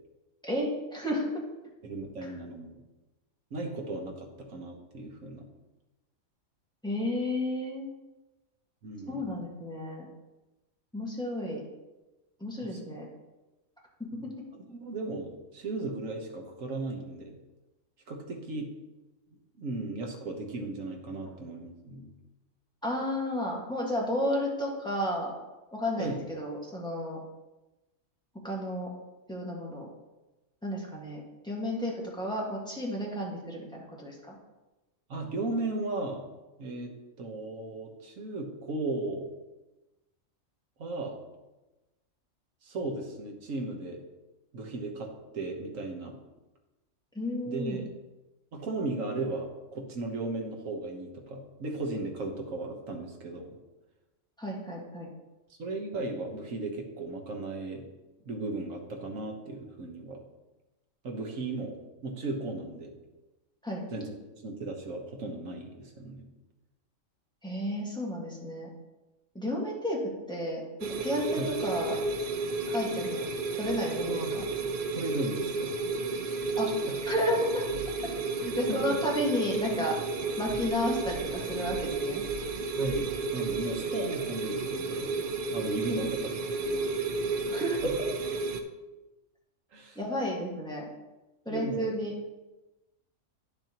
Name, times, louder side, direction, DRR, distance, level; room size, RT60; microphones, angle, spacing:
voice 1, 0.4-1.4 2.2-2.3 6.8-7.9 9.1-10.1 10.9-11.7 12.4-13.1 22.8-25.3 25.7-27.2 28.4-28.9 29.3-29.9 30.6-34.4 47.1-47.8 54.4-55.1 63.6-63.8 67.4-68.7 69.3-70.0 70.3-72.0 72.7-73.2 73.6-74.4 76.6-76.7 77.1-77.6 78.6-80.0 80.4-82.2 85.9-86.1 87.5-87.9 89.9-90.9 91.4-92.1, left 1 dB, 5° left, -3 dB, 1.6 m, -32 dB
voice 2, 1.8-2.7 3.5-5.5 8.8-9.3 12.7-12.8 14.7-17.4 18.1-18.7 19.6-22.1 26.0-26.2 35.1-36.2 36.6-36.9 37.2-39.3 40.8-41.2 42.6-44.0 44.5-46.2 47.4-47.8 48.5-53.6 55.5-57.8 58.2-60.2 61.0-62.9 63.9-64.1 64.4-66.2 71.4-71.5 74.1-74.3 74.9-75.7 78.4-79.0 82.7-85.2 85.5-86.9 87.3-87.6 87.8-87.9 89.7-90.0 91.5-91.9, right 2 dB, 75° right, 2 dB, 1.6 m, -36 dB
sound 1, 70.8-88.6, right 3 dB, 55° right, 0.7 m, -32 dB
10.0 x 6.8 x 2.9 m, 1.1 s
omnidirectional pair, 1.4 m